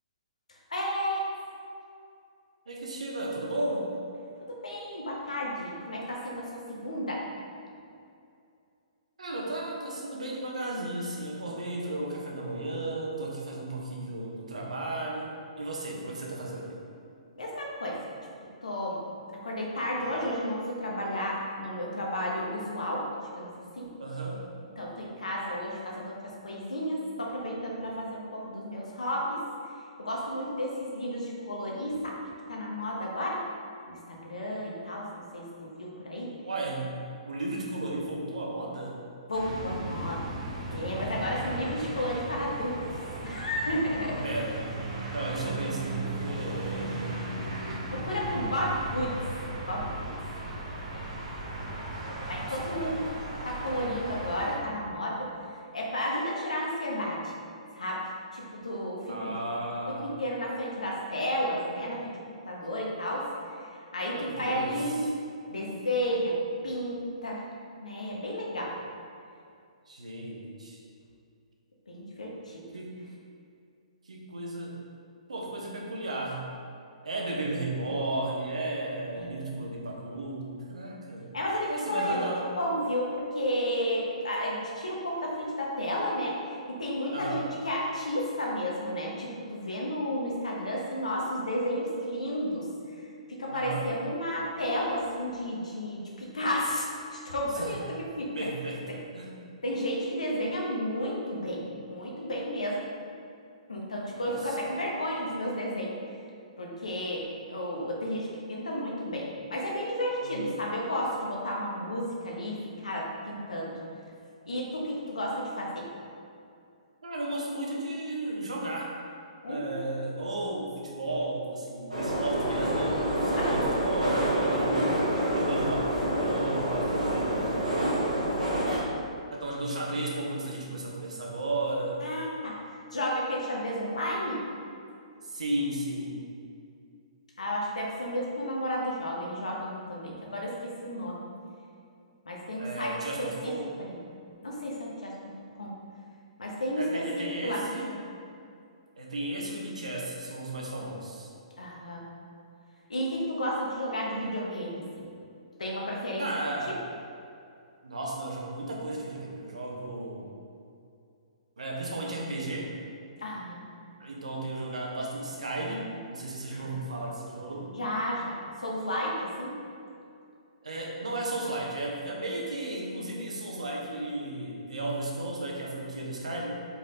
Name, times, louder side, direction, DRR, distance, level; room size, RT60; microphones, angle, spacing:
voice 1, 0.5-1.3 4.5-7.3 17.4-18.0 18.6-19.0 19.4-23.1 23.3-23.9 24.8-29.4 30.0-32.2 32.5-33.5 33.9-36.3 39.3-40.3 40.7-42.8 43.2-44.4 47.9-49.2 49.7-50.1 52.3-53.0 53.4-55.3 55.7-57.3 57.7-59.3 59.9-62.0 62.4-65.1 65.5-66.3 66.6-67.4 67.8-68.8 71.9-72.7 77.5-77.6 79.1-79.6 81.3-82.3 82.6-86.4 86.7-98.5 98.9-99.0 99.6-102.8 103.7-105.9 106.6-113.8 114.5-115.9 119.4-119.8 123.4-123.7 132.0-134.4 137.4-141.2 142.2-144.0 144.4-145.3 145.6-145.7 146.4-147.6 148.0-148.1 151.6-152.0 152.9-155.0 155.6-156.3 163.2-163.6 166.5-166.7 167.7-169.6, equal, 70° left, -2 dB, 1.3 m, -32 dB
voice 2, 2.7-3.9 9.2-15.3 15.6-16.8 24.0-24.4 36.5-37.0 37.2-39.0 40.8-41.1 43.9-44.7 45.1-47.0 52.0-52.4 52.7-53.1 59.1-60.1 64.1-64.8 69.9-70.8 72.7-73.0 74.0-74.8 75.3-76.5 77.0-81.3 81.7-82.5 87.1-87.5 93.5-93.9 97.6-97.7 98.3-98.8 99.1-99.3 104.1-104.7 110.2-110.5 117.0-118.9 119.5-124.8 125.3-127.9 129.3-132.0 135.2-136.2 142.6-143.7 146.8-147.9 149.0-151.3 156.2-156.8 157.8-160.3 161.6-162.7 164.0-167.8 170.6-176.6, right 2 dB, 70° right, -2 dB, 1.2 m, -34 dB
sound 1, 39.3-54.6, right 1 dB, 50° right, 1.3 m, -36 dB
sound 2, 121.9-128.8, right 1 dB, 85° right, 1.5 m, -27 dB
5.3 x 4.9 x 3.8 m, 2.5 s
figure-of-eight pair, 125°, 4 cm